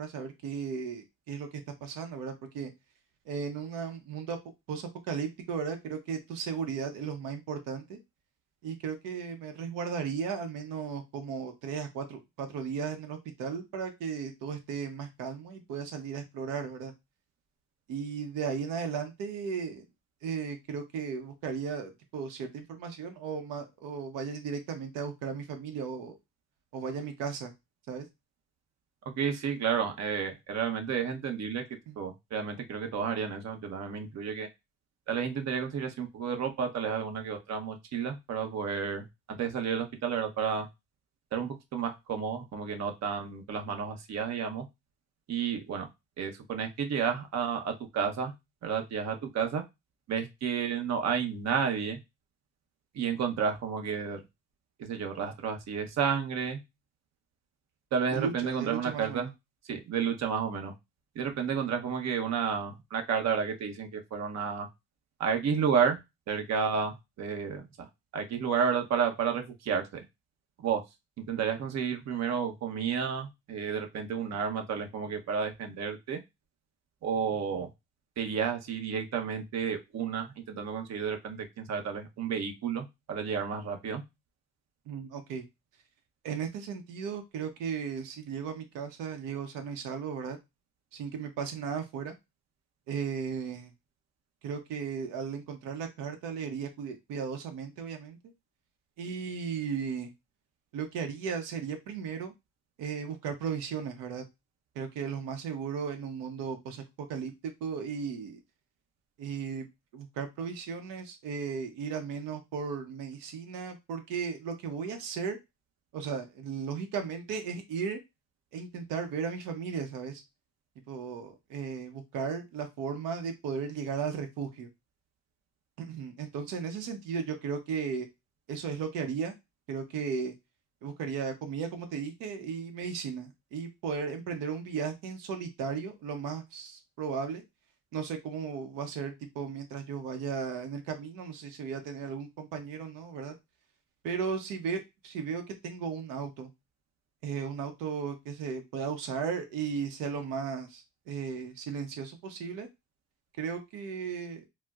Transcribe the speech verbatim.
para saber qué, qué es lo que está pasando, ¿verdad? Porque en un mundo apo- post-apocalíptico, ¿verdad? Creo que tu seguridad es lo más importante y creo que me resguardaría al menos como tres a cuatro, cuatro días en el hospital para que todo esté más calmo y pueda salir a explorar, ¿verdad? Y de ahí en adelante eh, creo que buscaría tipo cierta información o, ma- o vaya directamente a buscar a mi familia o, o vaya a mi casa, ¿sabes? Ok, sí, claro, eh, realmente es entendible que tipo, realmente creo que todos harían eso, yo también me incluyo que tal vez intentaría conseguir así un poco de ropa, tal vez alguna que otra mochila para poder, antes de salir del hospital, la verdad, para estar un poquito más cómodo, como que no tan con las manos vacías, digamos. Y bueno, eh, supones que llegas a, a tu casa, ¿verdad? Llegas a tu casa, ves que no hay nadie y encontrás como que, qué sé yo, rastros así de sangre. Tal vez De de repente lucha, de encontrás lucha una más o carta, menos. sí, de lucha más o menos. Y de repente encontrás como que una, una carta, ¿verdad? Que te dicen que fueron a, a X lugar, cerca de, o sea, a X lugar, ¿verdad? Para, para refugiarse. Vos, ¿intentarías conseguir primero comida, eh, de repente un arma, tal vez como que para defenderte? ¿O te irías así directamente de una, intentando conseguir de repente, quién sabe, tal vez un vehículo para llegar más rápido? Mm, ok. En este sentido, creo que si llego a mi casa, llego sano y salvo, ¿verdad? Sin que me pase nada afuera. eh, Creo que al encontrar la carta leería cuide- cuidadosamente, obviamente. Y lo que haría sería primero eh, buscar provisiones, ¿verdad? Creo que es lo más seguro en un mundo post-apocalíptico y, y buscar provisiones, eh, ir al menos por medicina, porque lo que voy a hacer, o sea, lógicamente es ir e intentar ver a mi familia, ¿sabes? Tipo, eh, buscar la forma de poder llegar al refugio. Entonces, en ese sentido, yo creo que eso es lo que haría. Creo que buscaría comida, como te dije, y medicina. Y poder emprender un viaje en solitario, lo más probable. No sé cómo va a ser, tipo, mientras yo vaya en el camino. No sé si voy a tener algún compañero o no, ¿verdad? Pero si, ve, si veo que tengo un auto, eh, un auto que se pueda usar y sea lo más eh, silencioso posible, creo que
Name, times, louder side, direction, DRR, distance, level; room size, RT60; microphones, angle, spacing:
voice 1, 0.0-1.5 1.8-2.7 3.3-4.4 4.7-8.0 8.6-16.9 17.9-19.8 20.2-26.2 26.7-27.5 27.9-28.1 31.9-32.0 58.1-59.3 84.9-85.4 86.2-90.4 90.9-92.1 92.9-93.7 94.4-98.3 99.0-100.1 100.7-102.3 102.8-104.2 104.7-108.4 109.2-109.7 109.9-115.4 115.9-118.0 118.5-120.2 120.9-124.7 125.8-128.1 128.5-129.3 129.7-130.3 130.8-137.4 137.9-143.3 144.0-146.5 147.2-152.7 153.4-154.4, right 6 dB, 85° right, 5 dB, 0.7 m, -35 dB
voice 2, 29.2-31.6 32.0-34.5 35.1-40.7 41.3-44.6 45.3-45.9 46.2-48.3 48.6-49.6 50.1-52.0 52.9-54.2 54.8-56.6 57.9-59.3 59.7-60.7 61.1-64.7 65.2-66.0 66.3-67.9 68.1-70.0 70.6-70.8 71.2-76.2 77.0-77.7 78.2-84.0, right 7 dB, 55° right, 5 dB, 0.8 m, -31 dB
4.3 x 2.0 x 2.3 m, 0.21 s
cardioid pair, 90°, 32 cm